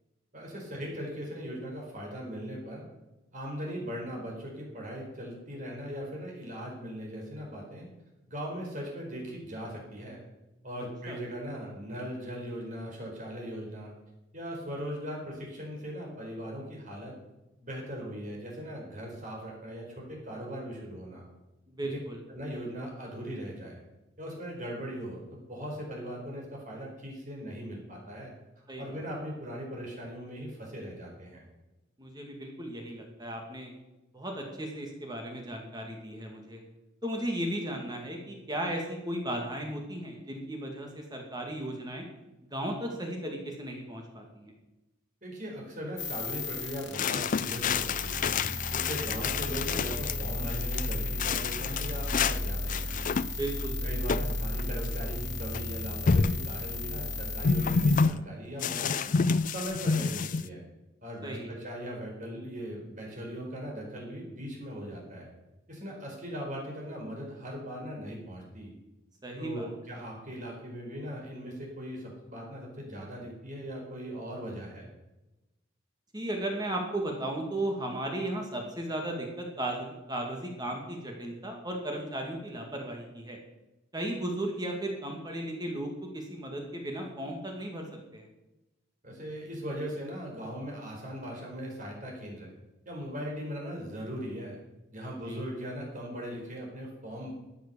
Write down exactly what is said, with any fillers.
वैसे सही तरीके से योजना का फ़ायदा मिलने पर आमदनी बढ़ना, बच्चों की पढ़ाई चलती रहना या फिर ना इलाज मिलने जैसी ना बातें गांव में सच में देखी जा सकती है। और कई अच्छा। जगह ना नल जल योजना, शौचालय योजना या स्वरोजगार प्रशिक्षण से ना परिवारों की हालत बेहतर हुई है, जैसे ना घर साफ रखना या छोटे कारोबार भी शुरू होना। लेकिन बिल्कुल। अगर ना योजना अधूरी रह जाए या उसमें गड़बड़ी हो तो बहुत से परिवार को ना इसका फ़ायदा ठीक से नहीं मिल पाता है सही और वे बात। ना अपनी पुरानी परेशानियों में ही फंसे रह जाते हैं। मुझे भी बिल्कुल यही लगता है। आपने बहुत अच्छे से इसके बारे में जानकारी दी है मुझे। तो मुझे ये भी जानना है कि क्या ऐसी कोई बाधाएँ होती हैं, जिनकी वजह से सरकारी योजनाएँ गाँव तक सही तरीके से नहीं पहुँच पाती हैं? देखिए, अक्सर ना कागज़ी प्रक्रिया बहुत धीरे से होती है, जिससे गाँव के लोग ना या तो फॉर्म भरने में गलती कर देते हैं या अटक जाते हैं। बिल्कुल कई सही। बार ना स्थानीय कर्मचारी की कमी या लापरवाही के कारण भी ना सरकारी योजना की जानकारी या मदद समय पर नहीं मिलती है। और सही। भ्रष्टाचार या वैकल ये बिचौलियों का ना दखल भी बीच में हो जाता है, जिससे ना असली लाभार्थी तक ना मदद हर बार ना नहीं पहुँचती। सही तो बात है। क्या आपके इलाके में भी ना इनमें से कोई सब बात ना सबसे ज़्यादा दिखती है या कोई और वजह है? जी, अगर मैं आपको बताऊँ तो हमारे यहाँ सबसे ज़्यादा दिक्कत काज़ कागज़ी काम की जटिलता और कर्मचारियों की लापरवाही की है। कई बुज़ुर्ग या फिर कम पढ़े-लिखे लोग तो किसी मदद के बिना फ़ॉर्म तक नहीं भर सकते हैं। वैसे इस वजह से ना गाँव में आसान भाषा में सहायता केंद्र या मोबाइल टीम बनाना ज़रूरी है, जहाँ जी। बुजुर्ग या ना कम पढ़े लिखे अपने फॉर्म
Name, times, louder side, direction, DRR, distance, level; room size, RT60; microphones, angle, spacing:
voice 1, 0.3-2.9 3.3-7.9 8.3-10.2 10.6-13.9 14.3-17.1 17.6-21.2 21.9-22.0 22.3-23.8 24.2-28.3 28.8-31.4 45.2-48.3 48.7-52.9 53.8-59.2 59.5-60.6 61.0-65.3 65.7-68.7 69.4-74.9 89.0-92.5 92.8-94.6 94.9-97.3, equal, 40° right, -1 dB, 4.7 m, -39 dB
voice 2, 21.7-22.2 28.7-29.0 32.0-33.7 34.1-36.6 37.0-42.0 42.5-44.5 53.4-53.9 61.2-61.5 69.2-69.7 76.1-83.4 83.9-87.9 88.1-88.3 95.2-95.4, right 1 dB, 20° right, 1 dB, 2.1 m, -35 dB
sound 1, 46.0-58.0, left 2 dB, 60° left, 2.4 m, -34 dB
sound 2, 46.9-50.1 50.5-52.4 52.7-53.6 54.1-54.3 54.6-54.7 55.5-55.6 56.1-56.5 57.4-58.1 58.6-60.5, left 4 dB, 40° left, 0.4 m, -28 dB
13.0 x 8.6 x 6.9 m, 1.0 s
head